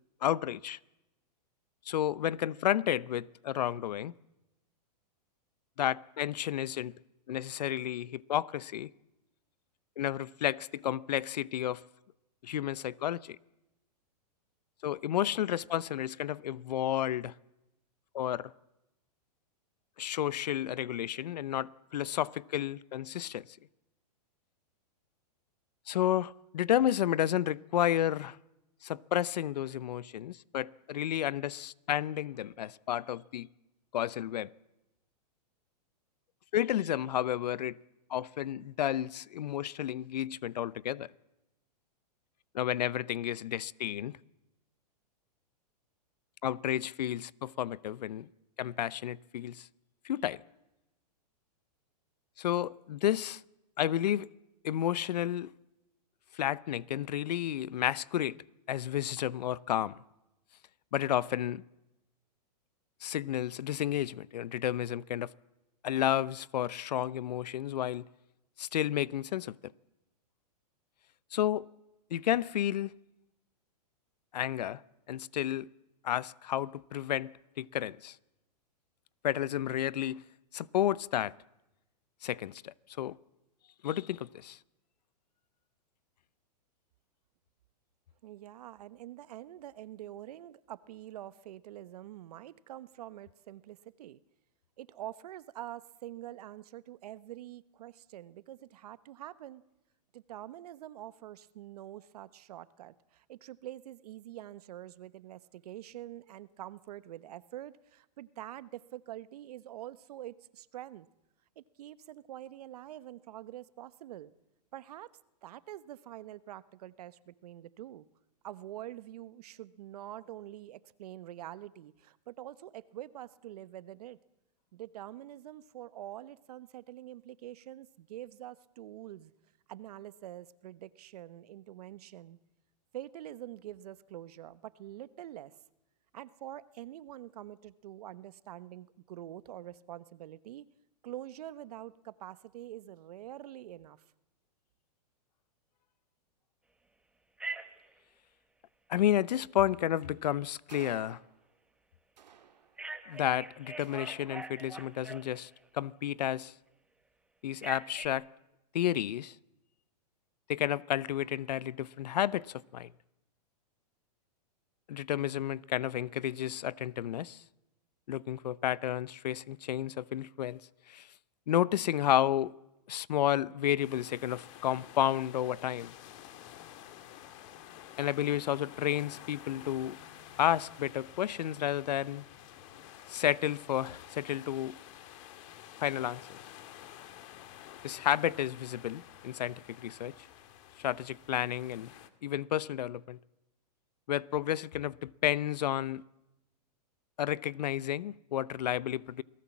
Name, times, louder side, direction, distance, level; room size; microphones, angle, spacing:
voice 1, 0.2-0.8 1.9-4.1 5.8-6.9 7.3-8.9 10.0-11.8 12.4-13.4 14.8-17.3 18.1-18.5 20.0-23.5 25.9-28.4 28.8-33.5 33.9-34.5 36.5-37.8 38.1-41.1 42.5-44.2 46.4-48.3 48.6-49.7 50.0-50.4 52.4-53.4 53.8-54.3 54.6-55.5 56.3-58.4 58.7-59.9 60.9-61.6 63.0-65.3 65.8-68.0 68.6-69.7 71.3-71.7 72.1-72.9 74.3-74.8 75.1-75.7 76.0-78.2 79.2-80.2 80.5-81.3 82.2-83.2 83.8-84.6 148.9-151.2 153.1-156.5 157.4-158.3 158.7-159.3 160.5-162.9 164.9-167.4 168.1-170.6 170.9-171.1 171.5-172.5 172.9-175.9 178.0-180.0 180.4-182.2 183.1-184.8 185.8-186.4 187.8-190.1 190.8-191.9 192.2-193.2 194.1-196.0 197.2-199.2, left 11 dB, 75° left, 0.8 m, -31 dB
voice 2, 88.2-94.2 94.8-99.6 100.1-111.1 111.6-114.3 114.7-115.1 115.4-118.1 118.4-124.2 124.7-129.3 129.7-132.4 132.9-135.6 136.1-140.7 141.0-144.0, right 13 dB, 65° right, 1.1 m, -46 dB
Telephone, 147.4-147.9 152.8-155.7 157.6-158.1, right 2 dB, 5° right, 1.2 m, -42 dB
sound 1, 150.7-151.7 152.2-153.1 153.8-154.8, right 8 dB, 90° right, 2.1 m, -56 dB
sound 2, 173.8-192.1, left 12 dB, 50° left, 2.1 m, -51 dB
28.0 x 18.5 x 7.4 m
hypercardioid pair, 130°, 21 cm